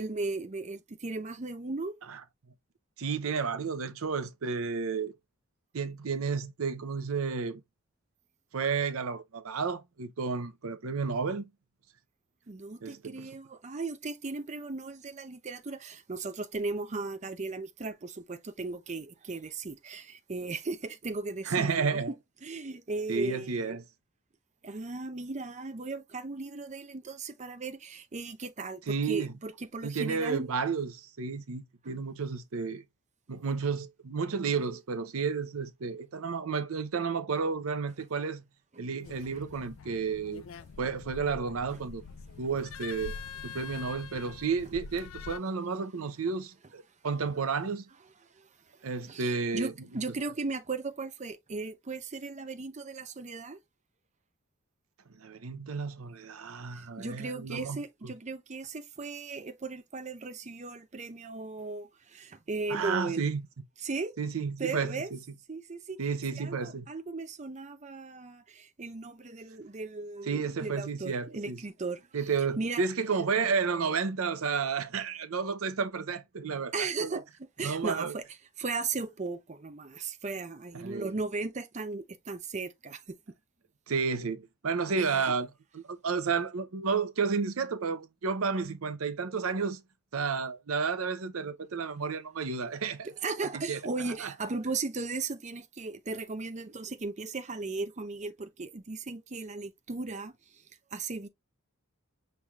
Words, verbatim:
Me, me, ¿Él tiene más de uno? Sí, tiene varios. De hecho, este tiene, tiene este, ¿cómo dice? Fue galardonado con, con el premio Nobel. No te este, creo. Ay, ustedes tienen premio Nobel de la literatura. Nosotros tenemos a Gabriela Mistral, por supuesto, tengo que, que decir. Eh, tengo que decir. eh, sí, así es. Ah, mira, voy a buscar un libro de él entonces para ver eh, qué tal. Porque, sí, porque por lo tiene general... Tiene varios, sí, sí, tiene muchos, este, muchos, muchos libros, pero sí es, este, ahorita no me, ahorita no me acuerdo realmente cuál es el, el libro con el que fue, fue galardonado cuando tuvo este, su premio Nobel, pero sí, fue uno de los más reconocidos contemporáneos. Este, yo, yo creo que me acuerdo cuál fue, eh, ¿puede ser El laberinto de la soledad? El laberinto de la soledad. Ver, yo creo que no. ese, yo creo que ese fue por el cual él recibió el premio eh, ah, Nobel. Sí, sí, sí, sí, sí, fue, sí, sí, sí, sí, sí, sí, sí, sí, sí, algo, sí. Algo me sonaba el nombre del, del, sí, ese del fue, autor, sí, sí, el sí, escritor. Sí, sí, Mira, sí, es que como fue en los noventa, o sea, no, no estoy tan presente, la verdad. No, no, fue, fue hace poco nomás, fue a, los noventa están, están cerca. Sí, sí. Bueno, sí, uh, o sea, no, no quiero ser indiscreto, pero yo para mis cincuenta y tantos años, o sea, la verdad a veces de repente la memoria no me ayuda. Oye, a propósito de eso, tienes que, te recomiendo entonces que empieces a leer, Juan Miguel, porque dicen que la lectura hace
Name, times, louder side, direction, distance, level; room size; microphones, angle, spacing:
voice 1, 0.0-1.9 12.5-22.1 22.4-23.8 24.6-30.5 39.1-39.2 49.1-53.6 57.0-63.2 63.8-64.2 64.6-65.1 65.5-66.0 66.3-72.8 76.7-77.2 77.6-78.2 78.6-83.0 84.9-85.3 93.0-100.3 100.9-101.3, right 3 dB, 35° right, 0.6 m, -36 dB
voice 2, 3.0-5.1 5.7-7.6 8.5-11.4 12.8-13.1 21.5-22.1 23.1-23.8 28.9-29.3 29.8-32.8 33.3-38.4 38.8-40.4 40.8-42.0 42.4-43.1 43.4-47.8 48.8-49.7 55.2-58.1 62.7-63.4 64.2-65.2 66.0-66.9 70.3-71.6 72.1-77.1 77.6-78.1 80.7-81.1 83.9-85.5 85.7-89.8 90.1-93.1 93.7-93.8 94.2-94.3, right 5 dB, 80° right, 0.6 m, -32 dB
sound 1, 39.0-45.4, left 6 dB, 70° left, 0.4 m, -44 dB
5.8 x 3.3 x 2.3 m
head